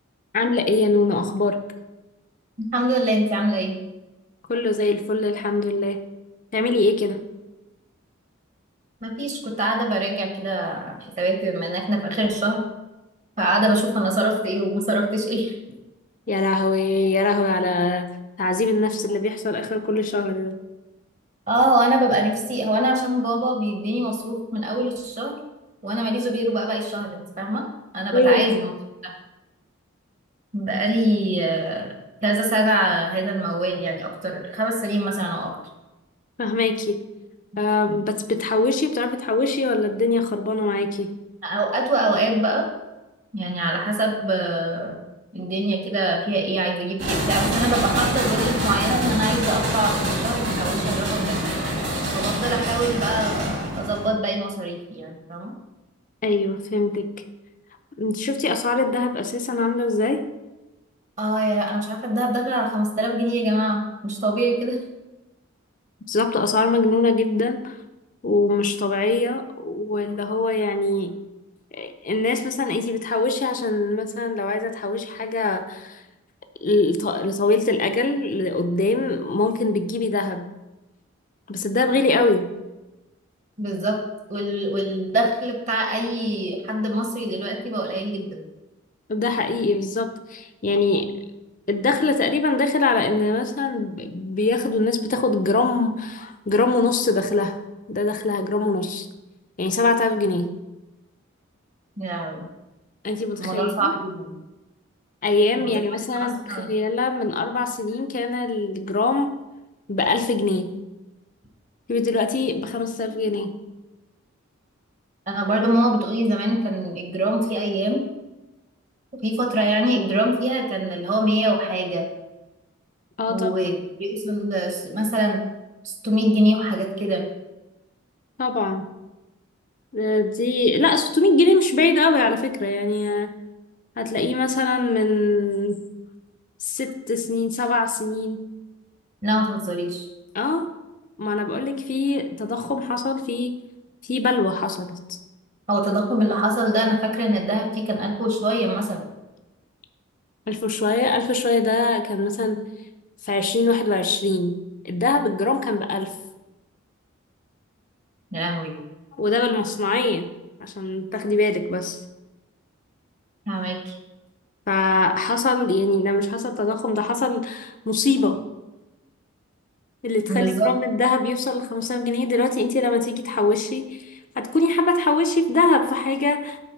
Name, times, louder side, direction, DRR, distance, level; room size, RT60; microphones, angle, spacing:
voice 1, 0.3-1.7 4.5-6.1 6.5-7.3 16.3-20.6 28.1-28.4 36.4-37.0 37.6-41.1 56.2-57.1 58.0-60.3 66.1-67.8 68.2-71.2 71.8-76.0 76.6-80.5 81.5-82.5 89.1-91.2 91.7-97.6 97.9-99.1 99.6-100.6 103.0-103.9 105.2-109.3 109.9-110.8 111.9-113.6 123.2-123.5 128.4-128.9 129.9-133.4 134.0-135.9 136.6-138.5 140.3-140.7 141.2-143.6 144.1-145.0 150.5-152.7 153.3-156.1 159.2-160.3 160.6-162.0 164.7-168.5 170.0-174.0 174.4-176.6, left 3 dB, 40° left, 8 dB, 0.5 m, -22 dB
voice 2, 2.6-3.8 9.0-12.6 13.4-15.5 21.5-25.3 25.8-27.6 27.9-28.7 29.0-29.1 30.5-31.9 32.2-35.6 41.4-42.7 43.3-44.9 45.3-51.4 52.1-55.5 61.2-64.8 83.6-84.0 84.3-88.4 102.0-102.5 103.4-104.3 105.6-105.7 106.2-106.7 115.3-118.0 119.2-122.0 123.3-123.7 124.0-125.4 125.8-127.2 139.2-140.1 145.7-149.0 158.3-158.7 163.5-164.0 170.3-170.7, right 1 dB, 35° right, 3 dB, 1.1 m, -23 dB
sound 1, 47.0-54.1, equal, 60° right, 2.3 m, -25 dB
8.3 x 3.6 x 5.6 m, 1.0 s
head